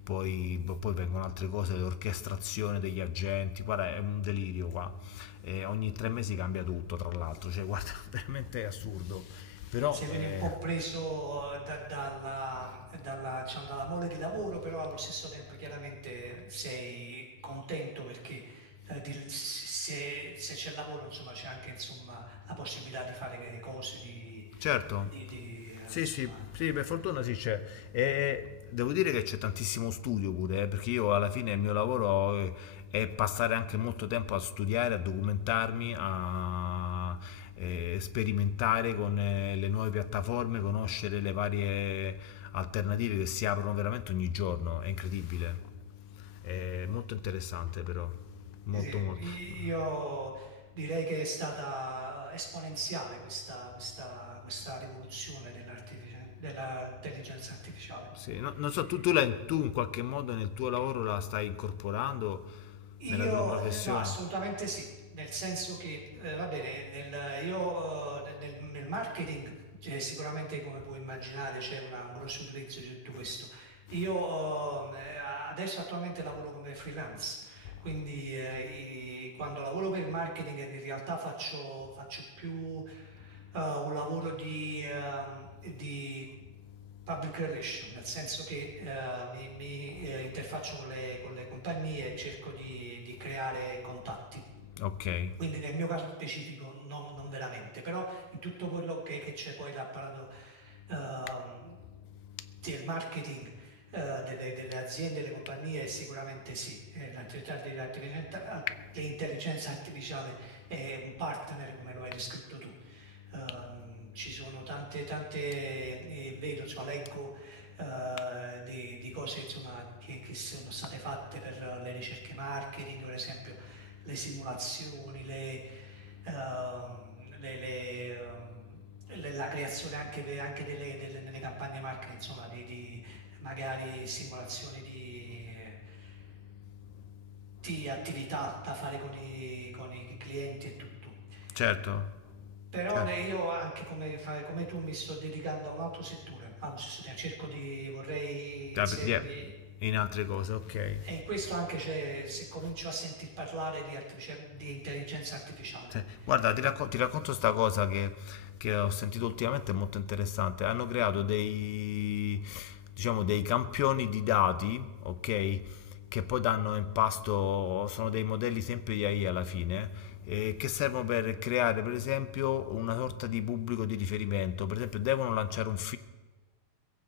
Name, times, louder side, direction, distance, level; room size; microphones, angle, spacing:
voice 1, 0.1-4.9 5.2-9.2 9.7-10.5 24.6-25.1 25.9-27.6 27.9-28.4 28.7-32.5 32.9-42.1 42.5-45.6 46.5-48.1 48.7-49.3 58.3-62.4 63.1-64.1 94.8-95.3 141.6-142.1 143.0-143.1 148.8-149.2 149.8-151.0 155.9-162.7 163.0-165.6 166.1-169.9 170.3-176.0, left 11 dB, 90° left, 2.5 m, -31 dB
voice 2, 9.9-24.7 25.1-26.4 48.7-58.4 63.0-69.5 69.8-86.3 87.1-94.4 95.4-101.8 102.6-108.6 108.9-128.8 129.1-136.3 137.6-141.6 142.7-149.5 151.0-156.3, right 2 dB, 55° right, 4.4 m, -38 dB
22.0 x 14.5 x 4.4 m
omnidirectional pair, 4.0 m